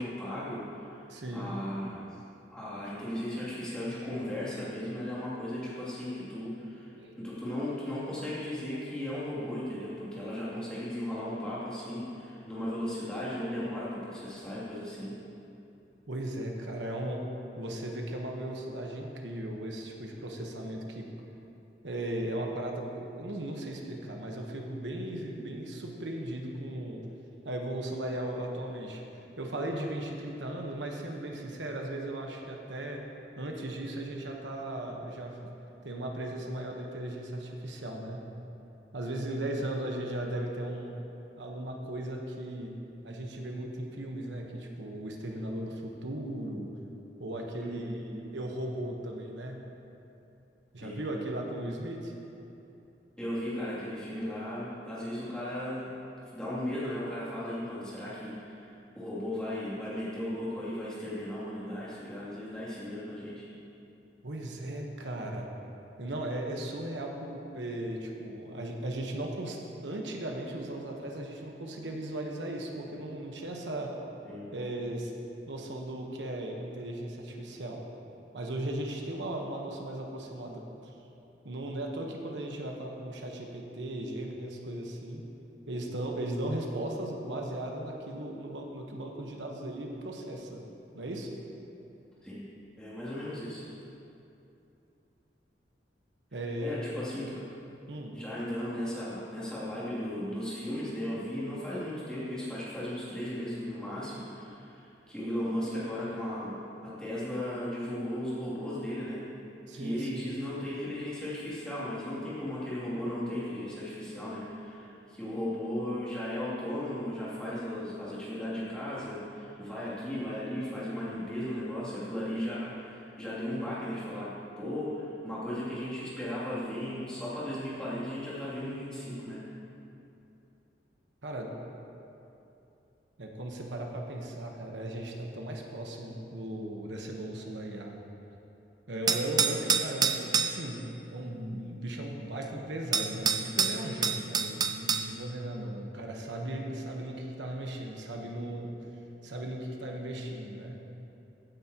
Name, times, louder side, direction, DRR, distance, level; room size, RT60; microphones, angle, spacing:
voice 1, 0.0-1.0 1.3-2.1 2.5-6.9 7.2-15.2 47.6-48.0 50.8-51.0 53.2-55.9 56.3-58.7 58.9-63.5 74.2-74.4 92.2-92.4 92.8-93.7 96.6-97.3 98.1-109.2 109.7-129.5, left 1 dB, 5° left, -10 dB, 2.8 m, -36 dB
voice 2, 1.1-1.6 6.9-7.2 16.1-17.3 17.6-21.1 21.8-27.0 27.4-35.4 35.8-38.2 38.9-40.9 41.4-42.7 43.0-46.7 47.2-49.6 50.7-52.1 64.2-65.5 66.0-73.9 74.5-75.2 75.5-77.8 78.3-80.9 81.4-85.2 85.7-90.6 90.9-91.3 96.3-96.8 97.9-98.1 109.7-110.3 131.2-131.5 133.2-138.0 138.9-148.7 149.2-150.8, right 1 dB, 90° right, 1 dB, 1.2 m, -37 dB
sound 1, 139.1-140.6 142.4-142.5 142.9-145.1, right 6 dB, 20° right, 0.4 m, -27 dB
15.0 x 9.7 x 3.0 m, 2.8 s
head